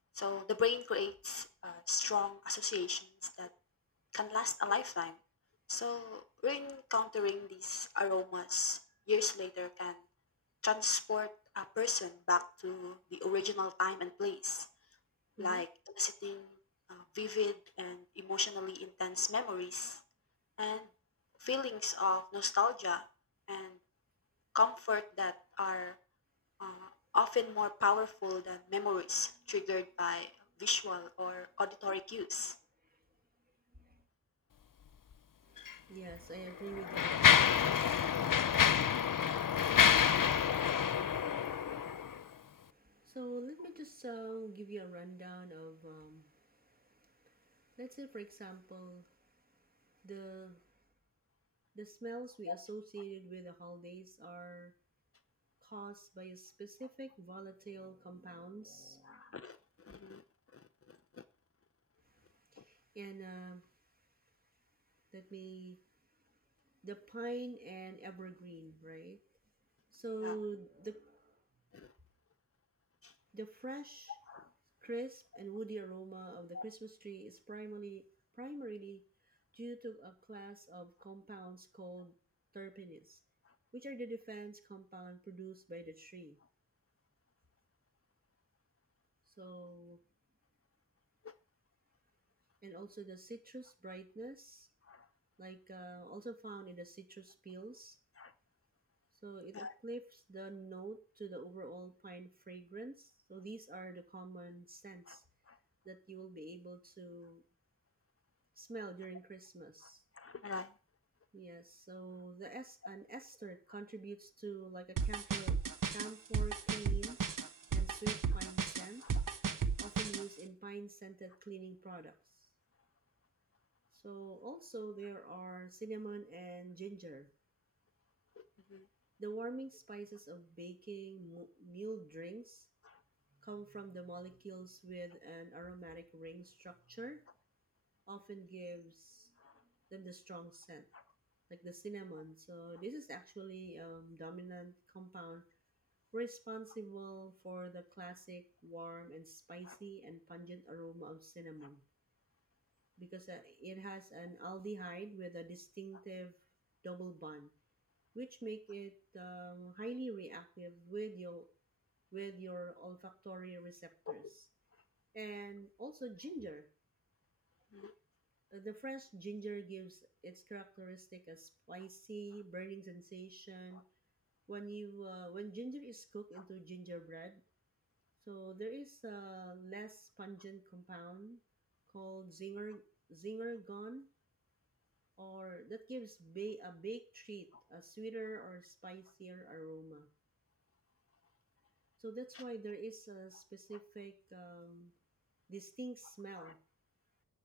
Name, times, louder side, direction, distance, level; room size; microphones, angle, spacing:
voice 1, 0.2-3.5 4.1-5.2 5.7-8.8 9.1-10.0 10.6-11.3 11.5-14.7 15.4-15.7 16.0-16.6 16.9-20.0 20.6-20.9 21.4-23.1 23.5-23.8 24.5-26.0 26.6-30.3 30.6-32.6 59.1-59.6 59.9-60.2 70.2-70.3 73.0-73.1 74.3-74.5 76.5-76.6 94.9-95.0 98.2-98.3 99.5-99.7 110.2-110.7 119.0-119.1 128.7-128.8 149.7-149.8 167.7-167.9, left 5 dB, 45° left, 0.7 m, -35 dB
voice 2, 35.4-38.8 42.7-50.7 51.7-54.7 55.6-59.2 62.1-63.7 65.1-65.8 66.8-69.2 69.9-71.4 73.3-74.2 74.8-78.0 78.3-79.0 79.3-82.1 82.5-83.2 83.7-86.4 89.4-90.0 92.6-94.7 95.4-98.0 99.2-105.2 105.8-107.4 108.6-110.0 111.3-117.2 117.7-119.0 119.8-122.5 123.9-127.3 129.2-132.7 133.3-137.2 138.1-139.3 139.9-140.9 141.5-145.4 146.1-151.8 153.0-156.3 156.8-157.5 158.1-161.5 162.1-164.5 165.1-166.7 168.5-173.8 174.5-177.4 178.3-181.4 181.9-182.8 183.1-184.1 185.2-190.1 192.0-194.9 195.5-196.6, right 2 dB, 30° right, 2.6 m, -47 dB
Mechanisms, 35.6-35.7 36.5-42.2, left 8 dB, 80° left, 0.7 m, -28 dB
sound 1, 115.0-120.2, right 5 dB, 85° right, 1.2 m, -35 dB
10.5 x 6.8 x 9.3 m
wide cardioid pair, 80°, 32 cm